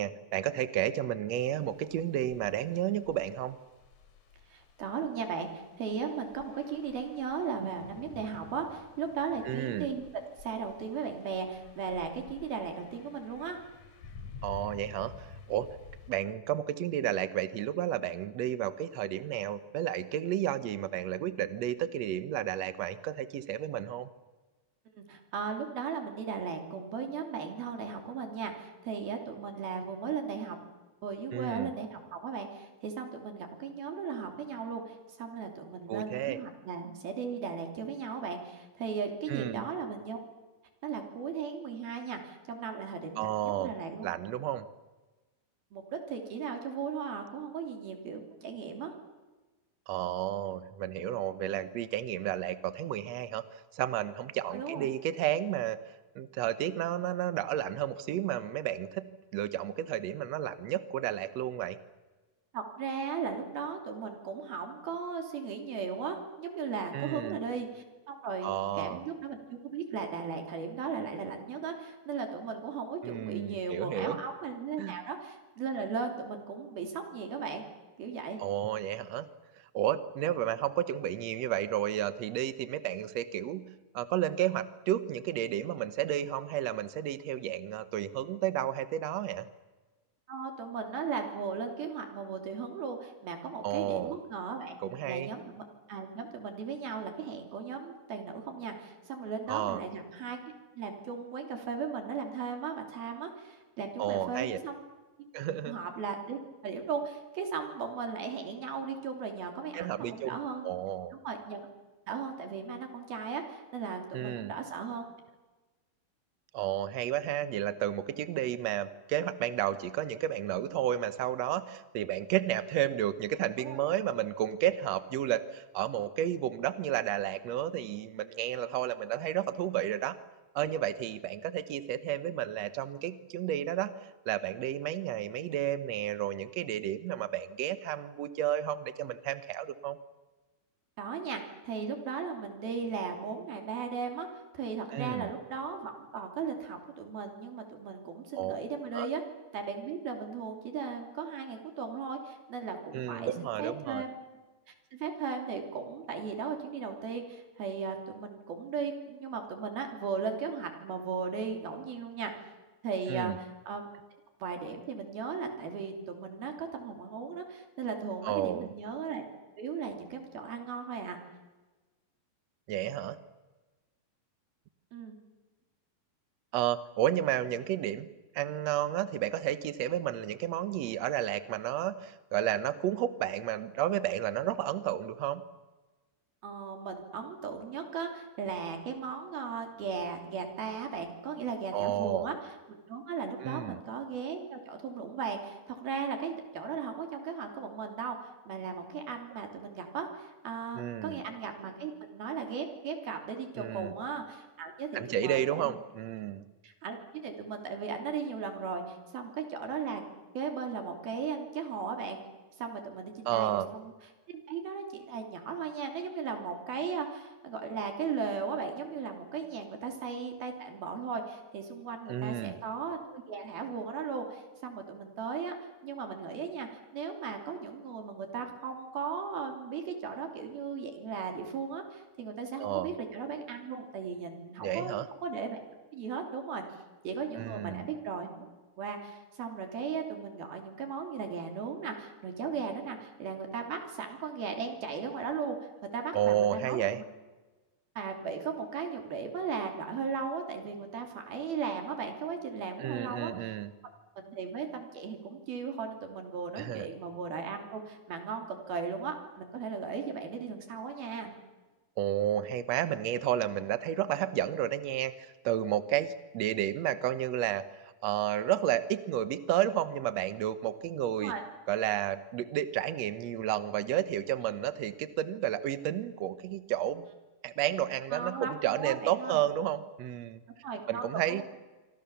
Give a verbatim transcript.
Bạn có thể kể cho mình nghe á, một cái chuyến đi mà đáng nhớ nhất của bạn hông? Có luôn nha bạn. Thì á, mình có một cái chuyến đi đáng nhớ là vào năm nhất đại học á, lúc đó là chuyến đi Ừm. du lịch xa đầu tiên với bạn bè và là cái chuyến đi Đà Lạt đầu tiên của mình luôn á. Ồ, vậy hả? Ủa, bạn có một cái chuyến đi Đà Lạt, vậy thì lúc đó là bạn đi vào cái thời điểm nào? Với lại cái lý do gì mà bạn lại quyết định đi tới cái địa điểm là Đà Lạt vậy? Có thể chia sẻ với mình hông? Ừm, ờ, lúc đó là mình đi Đà Lạt cùng với nhóm bạn thân đại học của mình nha. Thì á, tụi mình là vừa mới lên đại học, vừa dưới quê ở lên Ừm. đại học học á bạn, thì xong tụi mình gặp một cái nhóm rất là hợp với nhau luôn, xong nên là tụi mình Vui lên một kế thế! hoạch là sẽ đi Đà Lạt chơi với nhau á bạn. Thì, ờ, cái dịp Ừm. đó là mình nhớ đó là cuối tháng mười hai nha, trong năm là thời điểm Ờ, lạnh nhất của Đà Lạt luôn. lạnh, đúng hông? Mục đích thì chỉ là cho vui thôi à, cũng hông có gì nhiều, kiểu, trải nghiệm á. Ồ, mình hiểu rồi, vậy là đi trải nghiệm Đà Lạt vào tháng mười hai hả? Sao mà hổng Ừ, chọn đúng cái rồi. đi cái tháng mà, ừm, thời tiết nó nó nó đỡ lạnh hơn một xíu mà mấy bạn thích lựa chọn một cái thời điểm mà nó lạnh nhất của Đà Lạt luôn vậy? Thật ra á là lúc đó tụi mình cũng hổng có suy nghĩ nhiều á, giống như là có hứng là Ừm. đi, xong rồi cảm Ờ. lúc đó mình chưa có biết là Đà Lạt thời điểm đó là lại là lạnh nhất á, nên là tụi mình cũng hông có chuẩn bị Ừm, nhiều hiểu, quần áo hiểu. ống hay như thế nào đó, nên là lên tụi mình cũng bị sốc nhiệt á bạn, kiểu vậy. Ồ, vậy hả? Ủa, nếu mà bạn hông có chuẩn bị nhiều như vậy rồi, ờ, thì đi thì mấy bạn sẽ, kiểu, ờ, có lên kế hoạch trước những cái địa điểm mà mình sẽ đi hông? Hay là mình sẽ đi theo dạng, ờ, tùy hứng tới đâu hay tới đó vậy ạ? Ờ, tụi mình á là vừa lên kế hoạch mà vừa tùy hứng luôn, mà có một cái điểm Ồ, bất ngờ á bạn, cũng là hay. nhóm tụi mình à, nhóm tụi mình đi với nhau là cái hẹn của nhóm toàn nữ không nha, xong rồi lên đó mình Ờ. lại gặp hai cái làm chung quán cà phê với mình á, làm thêm á, part-time á, làm chung cà Ồ, phê, hay cái vậy! xong trùng hợp là đi thời điểm luôn, cái xong bọn mình lại hẹn nhau đi chung rồi nhờ có mấy Kết ảnh hợp mà đi cũng đỡ chung, hơn ồ. đúng rồi, nhờ đỡ hơn tại vì mấy anh đó con trai á, nên là tụi mình cũng Ừm. đỡ sợ hơn. Ồ, hay quá ha! Vậy là từ một cái chuyến đi mà kế hoạch ban đầu chỉ có những cái bạn nữ thôi, mà sau đó thì bạn kết nạp thêm được những cái thành viên mới mà mình cùng kết hợp du lịch ở một cái vùng đất như là Đà Lạt nữa, thì mình nghe là thôi là mình đã thấy rất là thú vị rồi đó. Ơ, như vậy thì bạn có thể chia sẻ thêm với mình là trong cái chuyến đi đó đó, là bạn đi mấy ngày mấy đêm nè, rồi những cái địa điểm nào mà bạn ghé thăm vui chơi hông? Để cho mình tham khảo được hông? Có nha, thì lúc đó là mình đi là bốn ngày ba đêm á, thì thật ra là Ừm. lúc đó vẫn còn cái lịch học của tụi mình, nhưng mà tụi mình cũng xin Ồ, nghỉ để mà hả? đi á. Tại bạn biết là bình thường chỉ là có hai ngày cuối tuần thôi, nên là cũng Ừm, phải đúng xin rồi, phép đúng rồi. thêm xin phép thêm thì cũng tại vì đó là chuyến đi đầu tiên thì, ờ, tụi mình cũng đi, nhưng mà tụi mình á vừa lên kế hoạch mà vừa đi ngẫu nhiên luôn nha. Thì, ờ, Ừm. ờ, mình đi một vài điểm thì mình nhớ là tại vì tụi mình á có tâm hồn ăn uống đó, nên là thường mấy cái điểm Ồ. mình nhớ á là chủ yếu là những cái chỗ ăn ngon thôi à. Vậy á hả? Ừm. Ờ, ủa, nhưng mà những cái điểm ăn ngon á, thì bạn có thể chia sẻ với mình là những cái món gì ở Đà Lạt mà nó, gọi là, nó cuốn hút bạn, mà đối với bạn là nó rất là ấn tượng được hông? Ờ, mình ấn tượng nhất á là cái món, ơ, gà gà ta á bạn, có nghĩa là gà thả vườn Ồ. á. Mình nhớ á là lúc đó mình Ừm. có ghé cho chỗ thung lũng vàng, thật ra là cái chỗ đó là hổng có trong kế hoạch của bọn mình đâu, mà là một cái anh mà tụi mình gặp á, ờ, có nghĩa Ừm. anh gặp mà cái mình nói là ghép ghép cặp để đi chùa Ừm. cùng á, ảnh giới thiệu Ảnh tụi chỉ đi, mình đúng tại hông? vì Ừm. ảnh giới thiệu tụi mình tại vì ảnh đã đi nhiều lần rồi, xong cái chỗ đó là kế bên là một cái, ơ, cái hồ á bạn, xong rồi tụi mình đi trên đây rồi Ờ. xong cái quán đó nó chỉ là nhỏ thôi nha, nó giống như là một cái, ơ, gọi là, cái lều á bạn, giống như là một cái nhà người ta xây tay tạm bợ thôi, thì xung quanh người ta sẽ Ừm. có nuôi gà thả vườn ở đó luôn. Xong rồi tụi mình tới á, nhưng mà mình nghĩ á nha, nếu mà có những người mà người ta không có, ơ, biết cái chỗ đó, kiểu như dạng là địa phương á, thì người ta sẽ hông có Ờ. biết là chỗ đó bán ăn luôn, tại vì nhìn hổng Vậy có hả? hông có để bảng cái gì hết đúng rồi, chỉ có những người mà đã Ừm. biết rồi thì mới qua. Xong rồi cái á tụi mình gọi những cái món như là gà nướng nè, rồi cháo gà nữa nè, là người ta bắt sẵn con gà đang chạy ở ngoài đó luôn, người ta bắt vào người Ồ, ta hay nấu cho vậy! mình. À, bị có một cái nhược điểm á là đợi hơi lâu á, tại vì người ta phải làm á bạn, cái quá trình làm cũng hơi Ừm, lâu á. ừm, ừm. Mà mình thì với tâm trạng thì cũng chill thôi nên tụi mình vừa nói chuyện mà vừa đợi ăn luôn, mà ngon cực kỳ luôn á, mình có thể là gợi ý cho bạn để đi lần sau á nha. Ồ, hay quá! Mình nghe thôi là mình đã thấy rất là hấp dẫn rồi đó nha. Từ một cái địa điểm mà coi như là, ờ, rất là ít người biết tới, đúng hông? Nhưng mà bạn được một cái Đúng người, rồi. gọi là, được đi trải nghiệm nhiều lần và giới thiệu cho mình á, thì cái tính, gọi là, uy tín của cái cái chỗ a bán đồ ăn đó nó Ngon cũng lắm trở luôn á nên bạn tốt ơi. hơn, đúng hông? Ừm, Đúng rồi, mình ngon cũng cực thấy luôn.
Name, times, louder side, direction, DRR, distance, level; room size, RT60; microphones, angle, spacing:
voice 1, 0.0-3.6 9.5-9.9 14.4-15.7 16.1-24.1 31.3-31.7 35.9-36.4 39.3-39.7 43.2-43.7 44.0-44.7 49.9-55.8 56.2-59.1 59.3-61.8 66.9-67.4 68.4-69.0 73.0-74.2 74.8-75.0 78.4-79.3 79.7-83.7 83.9-89.5 93.6-94.1 94.8-95.3 99.5-99.8 104.0-104.6 105.3-105.8 109.7-110.4 110.6-111.1 114.1-114.5 116.5-130.2 130.6-133.9 134.3-140.0 144.9-145.3 148.4-148.6 148.9-149.1 152.9-154.0 163.1-163.4 168.2-168.7 172.7-173.2 176.5-178.1 178.4-185.4 191.7-192.3 193.4-193.8 200.7-201.2 203.6-203.9 204.9-206.4 213.3-213.7 222.1-222.6 232.6-232.9 234.6-235.1 237.4-237.9 246.1-247.0 252.8-253.7 256.6-256.9 262.0-271.3 271.7-277.1 277.4-280.4 280.9-281.4, right 12 dB, 65° right, 13 dB, 1.8 m, -31 dB
sound 1, 1.6-16.1, left 6 dB, 55° left, 3.4 m, -52 dB
voice 2, 4.5-10.1 10.4-13.6 25.0-30.6 31.0-40.2 40.8-44.1 45.7-48.9 54.5-54.9 62.5-68.5 68.8-77.6 78.0-78.4 90.3-94.8 95.0-100.4 100.8-104.8 105.2-105.3 105.6-110.6 111.2-111.6 112.1-115.1 123.6-123.8 141.0-149.2 149.5-154.1 154.9-162.3 162.8-163.9 164.4-169.2 169.6-171.2 174.9-175.2 186.4-205.7 206.6-210.0 210.3-212.2 212.6-213.9 214.3-235.6 235.9-236.6 237.0-238.5 238.8-245.6 245.9-247.0 248.0-253.6 254.3-261.3 271.2-271.4 278.1-279.4 280.6-281.4, right 6 dB, 80° right, 4 dB, 4.9 m, -37 dB
26.5 x 25.0 x 7.1 m, 1.2 s
omnidirectional pair, 4.2 m